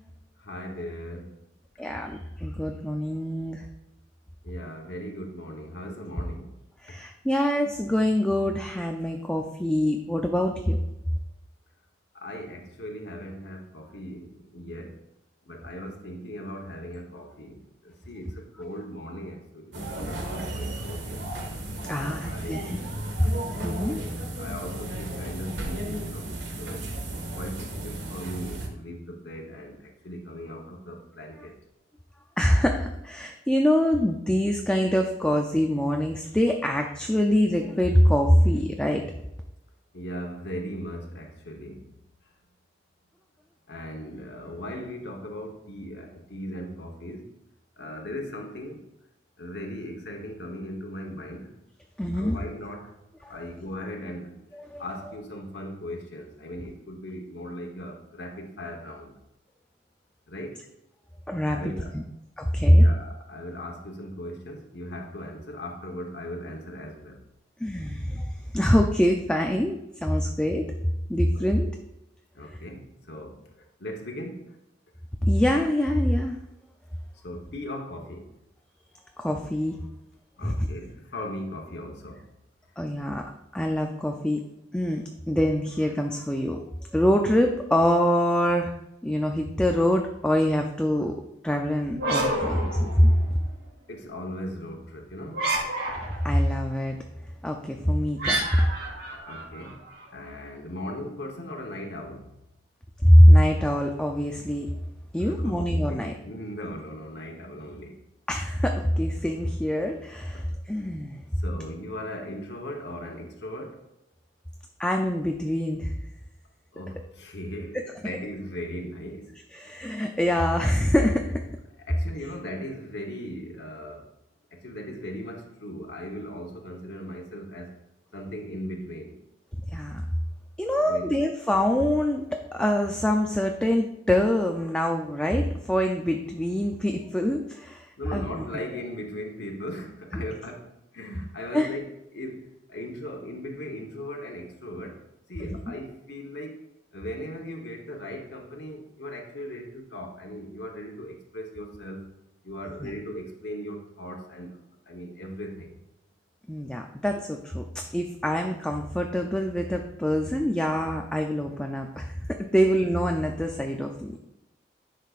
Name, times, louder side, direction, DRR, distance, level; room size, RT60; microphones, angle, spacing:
voice 1, 0.4-1.4 4.4-6.5 12.1-15.0 15.4-21.2 21.9-22.8 24.4-31.6 39.9-42.0 43.7-47.2 47.8-48.9 49.4-51.5 52.1-52.9 53.3-54.3 54.8-59.1 60.3-60.6 61.5-62.0 62.7-67.2 71.3-71.4 72.3-74.6 77.2-78.2 80.4-82.2 93.9-95.5 99.2-102.3 105.2-108.0 110.3-110.5 111.4-113.8 116.7-119.4 121.9-124.1 124.5-127.8 128.1-129.2 130.8-131.1 138.0-145.0 145.3-146.5 146.9-152.1 152.4-155.8, equal, 65° left, 2 dB, 1.1 m, -38 dB
voice 2, 1.8-3.7 6.2-6.3 6.8-10.8 21.9-22.8 23.6-24.0 32.4-39.0 52.0-52.4 54.7-54.8 61.3-62.0 62.4-62.9 67.6-70.6 71.1-71.7 75.2-76.4 79.2-79.8 80.4-80.5 82.8-83.2 83.5-84.4 84.7-86.6 86.9-88.7 89.0-91.1 91.4-93.1 96.2-97.0 97.4-98.5 103.0-104.7 105.1-106.1 108.3-111.2 114.8-116.0 119.5-121.4 129.7-130.0 130.6-137.9 138.1-138.4 140.1-140.2 141.5-141.7 145.4-145.5 152.8-152.9 156.5-164.2, equal, 5° left, 2 dB, 0.4 m, -24 dB
sound 1, 19.7-28.7, right 1 dB, 85° right, 1.5 m, -34 dB
funny laugh like, 91.9-93.4 95.3-96.4 98.2-100.1, right 1 dB, 60° right, 2.8 m, -29 dB
10.0 x 6.5 x 2.5 m, 0.88 s
head